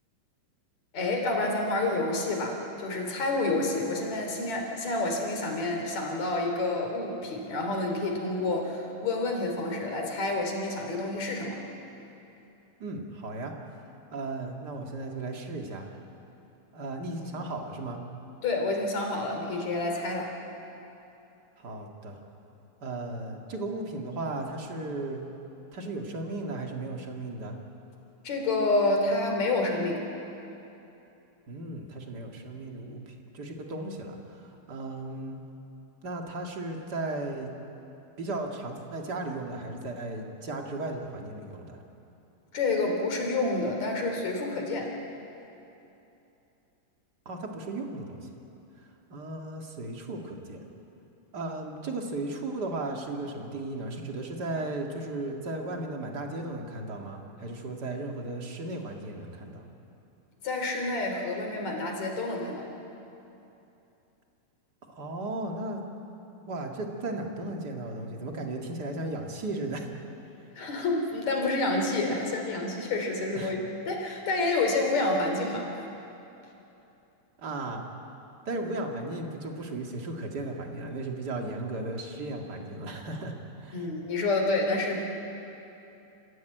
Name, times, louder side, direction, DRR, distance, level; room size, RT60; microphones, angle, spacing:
voice 1, 0.9-11.6 18.4-20.3 28.2-30.0 42.5-44.9 60.4-62.7 70.6-73.6 73.9-75.7 83.7-85.0, left 2 dB, 55° left, 1 dB, 4.3 m, -28 dB
voice 2, 12.8-13.5 14.1-15.9 16.7-18.0 21.6-22.2 22.8-25.2 25.7-27.6 31.5-35.4 36.0-37.5 38.2-41.8 47.3-48.3 49.1-50.6 51.3-59.7 65.0-65.8 66.5-69.9 72.2-72.3 73.4-73.6 77.4-77.9 78.5-83.9, right 2 dB, 35° right, 2 dB, 1.9 m, -35 dB
29.0 x 15.5 x 9.1 m, 2.9 s
omnidirectional pair, 3.9 m